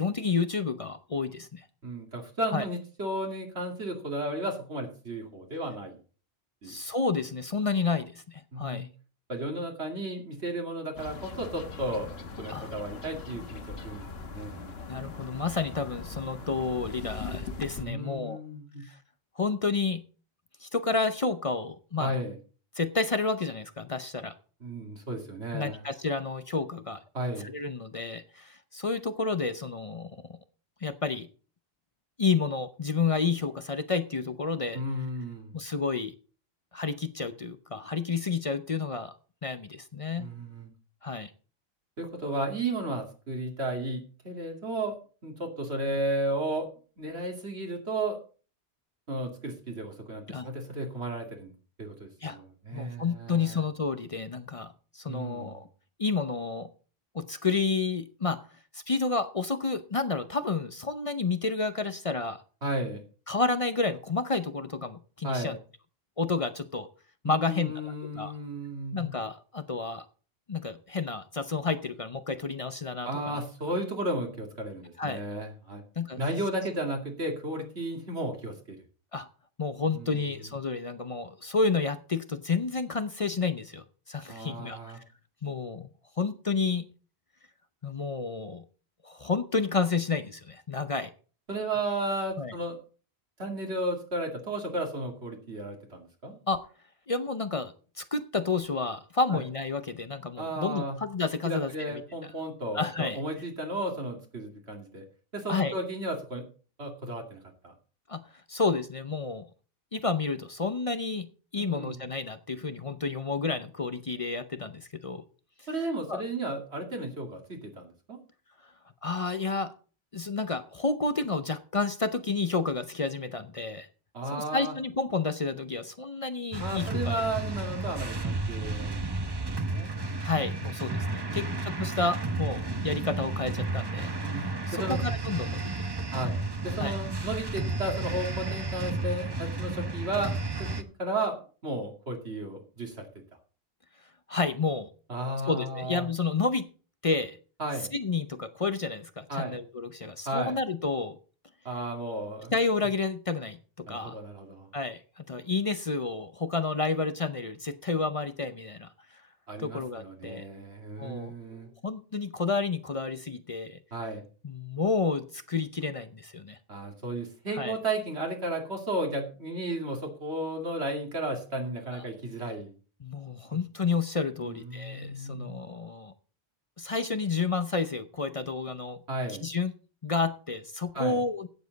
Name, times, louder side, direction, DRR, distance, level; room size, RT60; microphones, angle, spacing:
voice 1, 0.0-1.7 2.5-2.6 6.6-8.9 12.5-12.7 14.9-18.4 18.8-19.0 19.4-20.0 20.6-22.1 22.7-24.3 25.5-27.0 27.4-30.4 30.8-31.3 32.2-34.8 35.5-36.1 36.7-39.1 39.4-40.3 41.0-41.3 50.3-50.5 52.2-52.4 52.7-55.7 56.0-56.7 57.1-58.4 58.7-62.4 63.3-65.6 66.2-66.9 67.2-68.3 68.9-70.0 70.5-73.4 75.0-75.2 76.0-76.2 79.1-79.3 79.6-84.8 85.4-86.9 87.8-88.6 89.0-91.1 92.4-92.5 96.5-96.6 97.1-102.0 102.7-103.2 105.5-105.7 108.1-109.5 109.9-111.3 111.5-115.2 116.1-116.2 119.0-119.7 120.1-123.9 124.3-127.2 130.2-135.7 136.8-137.0 144.3-144.9 145.5-146.7 147.0-147.4 147.9-151.2 152.5-154.2 154.7-159.2 159.6-160.5 161.0-161.3 161.8-163.8 164.4-166.6 167.6-167.7 171.9-172.0 173.0-176.1 176.8-179.0 179.4-179.7 180.0-181.5, left 4 dB, 40° left, 10 dB, 0.7 m, -30 dB
voice 2, 1.8-6.0 6.6-6.7 8.5-8.9 9.3-12.1 12.4-14.7 17.8-18.8 22.0-22.3 24.6-25.9 27.1-27.5 34.7-35.6 40.2-40.7 42.0-45.0 45.2-46.7 47.0-48.2 49.1-51.5 51.8-53.6 55.1-55.6 62.6-63.0 65.2-65.6 67.2-69.1 73.0-75.8 76.2-78.8 79.9-80.5 84.3-85.0 91.5-92.8 93.4-96.4 99.3-99.4 100.4-101.0 101.4-105.0 105.3-106.5 106.8-107.7 111.5-112.0 115.7-118.2 124.1-124.7 126.6-129.9 130.9-131.6 134.2-135.0 136.1-136.4 136.6-140.3 140.6-141.4 141.6-143.1 145.1-146.1 147.6-147.9 149.3-149.6 150.3-150.6 151.6-152.5 153.9-154.7 159.5-161.7 163.9-164.2 166.7-172.7 173.5-173.6 174.4-175.6 179.1-179.4 180.9-181.2, right 1 dB, 90° right, 2 dB, 2.8 m, -34 dB
sound 1, 11.0-17.9, left 4 dB, 75° left, 1.4 m, -40 dB
sound 2, 126.5-140.8, right 3 dB, 25° right, 0.8 m, -32 dB
16.0 x 7.3 x 4.0 m, 0.39 s
omnidirectional pair, 1.1 m